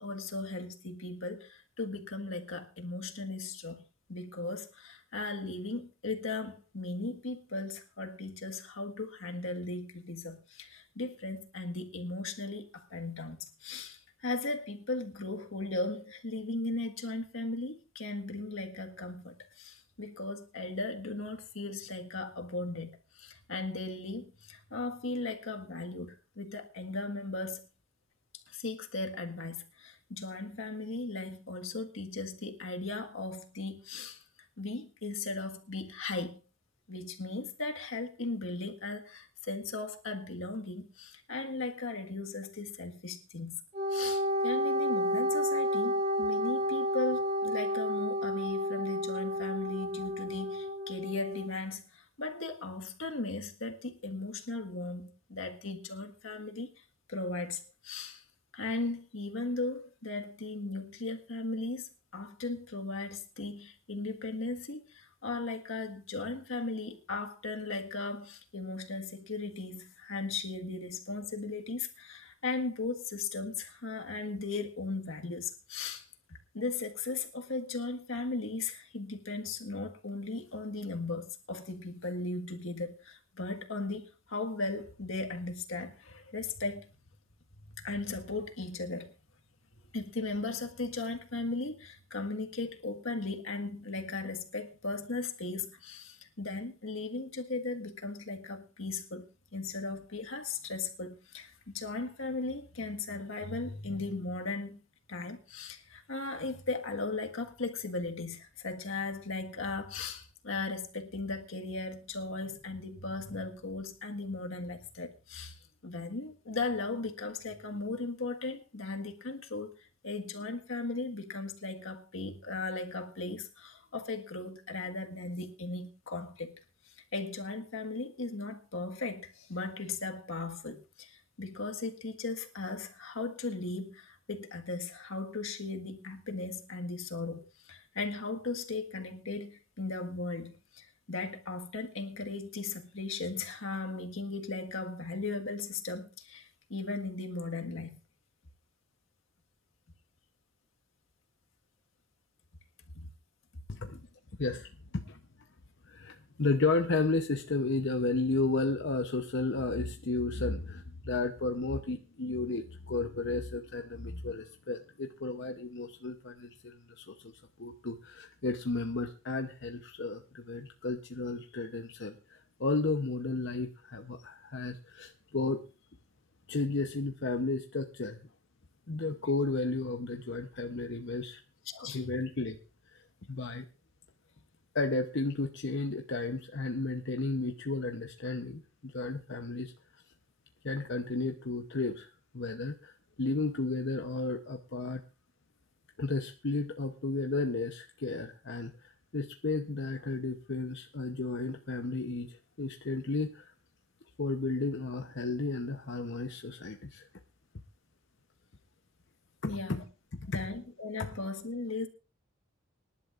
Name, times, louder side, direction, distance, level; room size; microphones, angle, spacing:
voice 1, 0.0-3.8 4.1-27.6 28.5-34.2 34.6-36.4 36.9-43.6 43.9-56.7 57.1-58.2 58.5-86.9 87.8-89.1 89.9-99.3 99.5-104.8 105.1-119.8 120.0-126.6 127.1-148.0 153.9-154.0 181.7-182.1 209.4-209.8 210.3-211.9, left 3 dB, 85° left, 1.7 m, -37 dB
Wind instrument woodwind instrument, 43.7-51.5, equal, 40° right, 3.8 m, -31 dB
voice 2, 153.7-154.0 154.4-155.2 155.9-167.3 167.6-175.6 176.5-178.2 178.9-181.4 181.9-182.6 183.3-183.7 184.7-189.7 190.6-192.1 192.3-195.0 196.0-198.7 199.1-203.5 204.2-207.0 209.4-209.8 210.1-210.2, left 3 dB, 60° left, 0.9 m, -33 dB
25.5 x 11.5 x 2.5 m
head